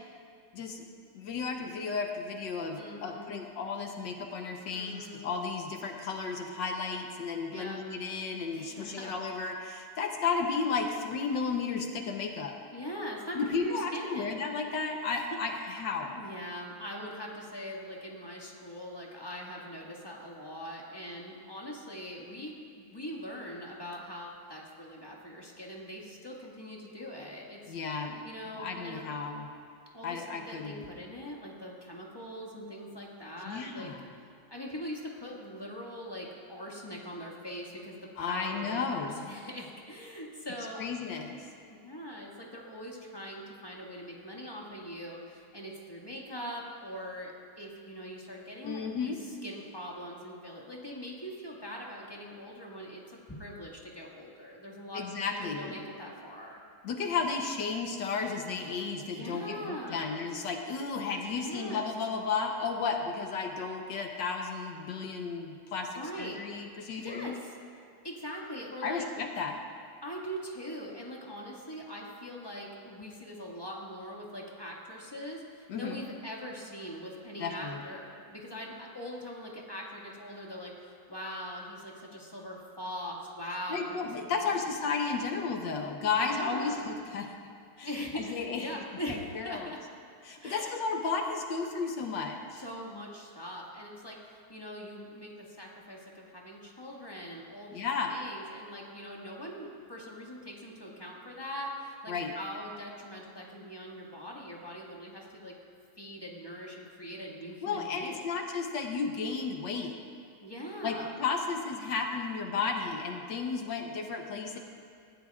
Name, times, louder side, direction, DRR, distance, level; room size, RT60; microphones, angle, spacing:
voice 1, 0.5-0.9 1.1-12.6 13.3-16.2 27.7-28.3 28.5-29.5 30.0-30.9 33.5-34.0 38.2-39.3 40.8-41.5 48.6-49.2 54.9-55.8 56.8-67.3 68.8-69.6 75.7-76.0 77.4-77.8 83.7-87.3 87.8-88.8 89.1-89.7 90.2-92.6 97.7-98.1 102.1-102.3 107.6-110.0 110.8-114.6, left 5 dB, 65° left, 3 dB, 1.5 m, -33 dB
voice 2, 2.8-3.3 4.7-5.2 7.5-7.8 8.5-9.1 12.7-14.3 15.1-15.3 15.7-15.8 16.1-27.7 28.2-29.0 29.9-33.9 34.5-40.9 41.7-55.1 55.3-56.6 59.1-60.2 61.3-61.8 65.9-66.5 67.0-67.5 68.0-69.1 70.0-84.7 86.1-86.8 87.8-89.8 90.4-90.8 92.6-105.5 106.0-108.2 110.4-111.2 114.5-114.6, equal, 10° left, -3 dB, 1.7 m, -42 dB
20.0 x 16.0 x 2.4 m, 2.2 s
omnidirectional pair, 2.2 m